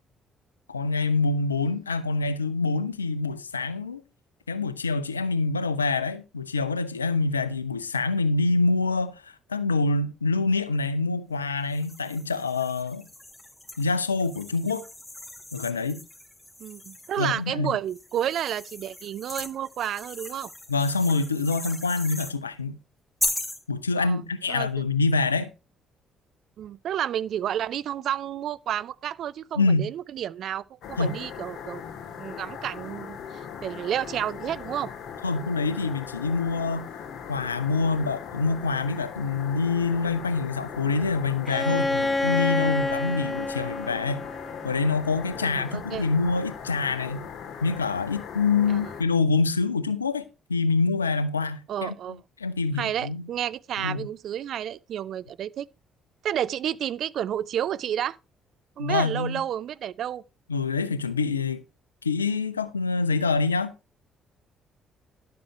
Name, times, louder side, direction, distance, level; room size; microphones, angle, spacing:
voice 1, 0.7-4.0 4.5-13.0 13.8-14.8 15.5-16.0 17.2-17.8 20.7-22.8 23.7-25.5 29.6-29.9 31.0-31.2 35.2-36.9 37.3-44.2 44.6-47.2 47.6-51.9 52.4-53.3 53.8-54.1 58.8-59.4 60.5-61.6 62.0-63.7, left 4 dB, 85° left, 0.6 m, -26 dB
sound 1, 11.7-17.3 17.9-22.4 23.2-23.6, left 1 dB, 10° left, 2.1 m, -37 dB
voice 2, 16.6-20.5 24.0-24.2 24.5-24.7 26.6-31.8 32.2-34.9 45.4-46.1 48.7-48.8 51.7-52.2 52.7-55.7 56.2-58.2 58.8-60.2, right 10 dB, 55° right, 0.5 m, -31 dB
sound 2, 30.8-49.0, left 7 dB, 55° left, 1.9 m, -39 dB
Bowed string instrument, 41.5-45.2, left 2 dB, 25° left, 1.0 m, -28 dB
11.5 x 7.6 x 4.4 m
figure-of-eight pair, 45°, 0 cm